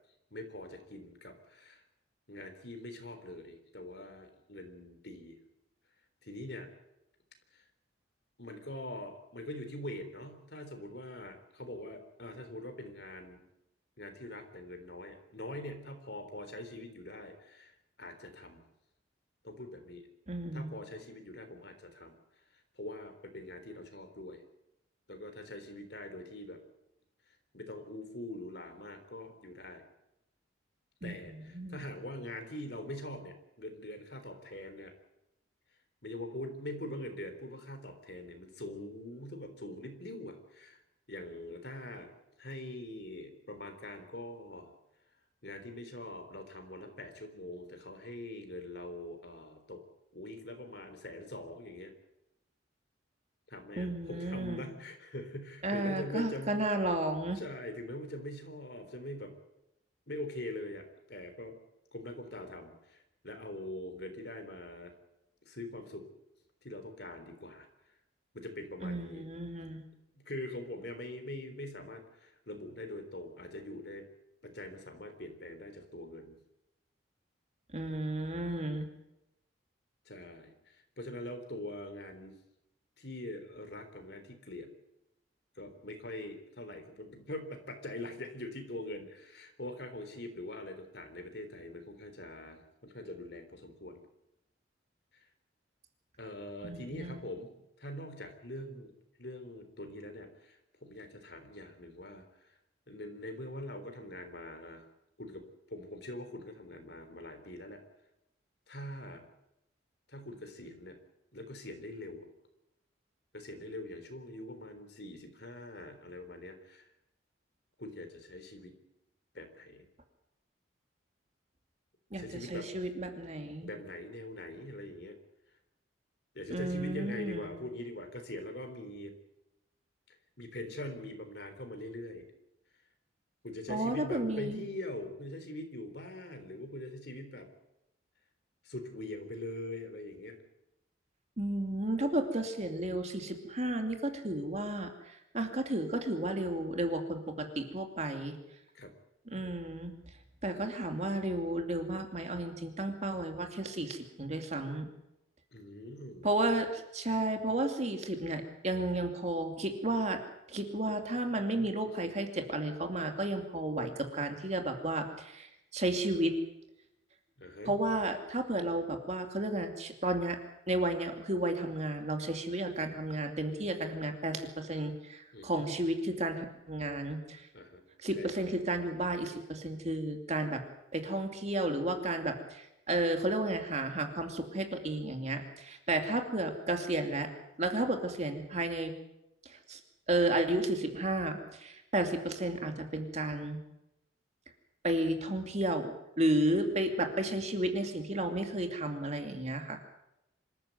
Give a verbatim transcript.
ไม่พอจะกินกับงานที่ไม่ชอบเลยแต่ว่าเงินดีทีนี้เนี่ยมันก็มันก็อยู่ที่เวทเนาะถ้าสมมุติว่าเขาบอกว่าอ่าถ้าสมมุติว่าเป็นงานงานที่รักแต่เงินน้อยอะน้อยเนี่ยถ้าพอพอใช้ชีวิตอยู่ได้อาจจะทำต้องพูดแบบนี้อืถ้าพอมใช้ชีวิตอยู่ได้ผมอาจจะทำเพราะว่ามันเป็นงานที่เราชอบด้วยแล้วก็ถ้าใช้ชีวิตได้โดยที่แบบไม่ต้องอู้ฟู่หรูหรามากก็อยู่ได้ อืแต่ถ้าหากมว่างานที่เราไม่ชอบเนี่ยเงินเดือนค่าตอบแทนเนี่ยไม่ใช่ว่าพูดไม่พูดว่าเงินเดือนพูดว่าค่าตอบแทนเนี่ยมันสูงถ้าแบบสูงริบลิ่วอ่ะอย่างถ้าให้ประมาณการก็งานที่ไม่ชอบเราทำวันละแปดชั่วโมงแต่เขาให้เงินเราเอ่อตกวีคแล้วประมาณแสนสองอย่างเงี้ยทำไหมอือะผมทำนะ มเออถึงแม้จะก็ไม่จะก็น่าลองใช่ถึงแม้ว่าจะไม่ชอบจะไม่แบบไม่โอเคเลยอะแต่ก็ก้มหน้าก้มตาทำและเอาเงินที่ได้มาซื้อความสุขที่เราต้องการดีกว่ามันจะเป็นประอืมาณนี้มคือของผมเนี่ยไม่ไม่ไม่สามารถระบุได้โดยตรงอาจจะอยู่ในปัจจัยมันสามารถเปลี่ยนแปลงได้จากตัวเงินอืมใช่เพราะฉะนั้นแล้วตัวงานที่รักกับงานที่เกลียด ก็ไม่ค่อยเท่าไหร่ครับปัจจัยหลักยังอยู่ที่ตัวเงินเพราะว่าค่าครองชีพหรือว่าอะไรต่างๆในประเทศไทยมันค่อนข้างจะค่อนข้างจะรุนแรงพอสมควรเอ่ออืทีนี้ครับผมมถ้านอกจากเรื่องเรื่องตัวนี้แล้วเนี่ยผมอยากจะถามอย่างหนึ่งว่าในในเมื่อว่าเราก็ทำงานมาคุณกับผมผมเชื่อว่าคุณก็ทำงานมามาหลายปีแล้วแหละถ้าถ้าคุณเกษียณเนี่ยแล้วก็เกษียณได้เร็วเกษียณได้เร็วอย่างช่วงอายุประมาณสี่สิบห้าอะไรประมาณเนี้ย คุณอยากจะใช้ชีวิตแบบไหนอยากจะใช้ชีวิตแบบใช้ชีวิตแบบไหนแบบไหนแนวไหนอะไรอย่างเงี้ยอยากจะอืใช้ชีวิตยังไงดีกว่าพูดมงี้ดีกว่าเกษียณแล้วก็มีมีเพนชั่นมีบำนาญเข้ามาเรื่อยๆคุณจะใช้อ๋อชีวิตแบบไปถ้าเกิดมีเที่ยวคุณจะใช้ชีวิตอยู่บ้านหรือว่าคุณจะใช้ชีวิตแบบสุดเหวี่ยงไปเลยอะไรอย่างเงี้ยอืมถ้าแบบเกษียณเร็วสี่สิบห้านี่ก็ถือว่าอ่ะก็ถือก็ถือว่าเร็วเร็วกว่าคนปกติทั่วไปครับอืมแต่ก็ถามว่าเร็วเร็วมากไหมเอาจริงๆตั้งเป้าไว้ว่าแค่สี่สิบถึงด้วยซ้ำ อืมเพราะว่าใช่เพราะว่าสี่สิบเนี่ยยังยังพอคิดว่าคิดว่าถ้ามันไม่มีโรคภัยไข้เจ็บอะไรเข้ามาก็ยังพอไหวกับการที่จะแบบว่าใช้ชีวิตอะฮะเพราะว่าถ้าเผื่อเราแบบว่าเขาเรียกไงตอนเนี้ยในวัยเนี้ยคือวัยทำงานเราใช้ชีวิตกับการทำงานเต็มที่กับการทำงานแปดสิบเปอร์เซ็นต์อือฮึของชีวิตคือการทำงานอะฮะสิบเปอร์เซ็นต์คือการอยู่บ้านอีกสิบเปอร์เซ็นต์คือการแบบไปท่องเที่ยวหรือว่าการแบบเออเขาเรียกว่าไงหาหาความสุขให้ตัวเองอย่างเงี้ย แต่ถ้าเผื่อเกษียณแล้วแล้วถ้าเผื่อเกษียณภายในเอออายุสี่สิบห้าแปดสิบเปอร์เซ็นต์อาจจะเป็นการไปท่องเที่ยวหรือไปแบบไปใช้ชีวิตในสิ่งที่เราไม่เคยทำอะไรอย่างเงี้ยค่ะ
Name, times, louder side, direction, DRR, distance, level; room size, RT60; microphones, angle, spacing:
voice 1, 0.3-1.8 2.3-5.4 6.2-6.7 7.5-7.6 8.4-13.4 14.0-18.6 19.4-20.0 20.5-22.2 22.8-24.4 25.1-26.6 27.5-29.8 31.0-34.9 36.0-40.8 41.1-42.1 42.4-44.7 45.4-49.8 50.1-51.9 53.5-56.5 57.3-59.3 60.1-61.6 61.9-64.9 65.4-66.1 66.6-67.7 68.3-69.3 70.1-74.1 74.4-76.4 78.3-78.9 80.1-82.3 83.0-84.7 85.6-94.0 96.2-97.5 97.8-98.9 99.2-102.5 102.9-104.9 105.2-107.8 108.7-109.2 110.1-111.0 111.3-112.3 113.3-116.9 117.8-118.8 119.3-119.9 122.2-122.7 123.6-125.2 126.3-129.1 130.1-132.3 133.4-137.5 138.6-140.4 148.7-148.9 155.5-156.3 161.9-162.1 167.4-167.8 175.3-175.8 177.5-177.8 178.2-178.4 185.9-186.2 196.7-197.5, left 1 dB, 55° left, 7 dB, 3.8 m, -43 dB
voice 2, 20.3-20.7 31.0-31.8 53.8-54.6 55.6-57.4 68.8-69.8 77.7-78.9 96.6-97.2 122.1-123.7 126.5-127.5 133.7-134.6 141.4-148.4 149.3-149.9 150.4-154.9 156.2-160.2 160.5-166.3 167.6-170.4 170.7-177.5 178.0-180.6 180.9-187.3 187.6-188.9 189.4-189.8 190.1-193.6 194.8-199.8, right 1 dB, 35° right, 6 dB, 2.5 m, -33 dB
26.0 x 13.5 x 9.2 m, 0.87 s
head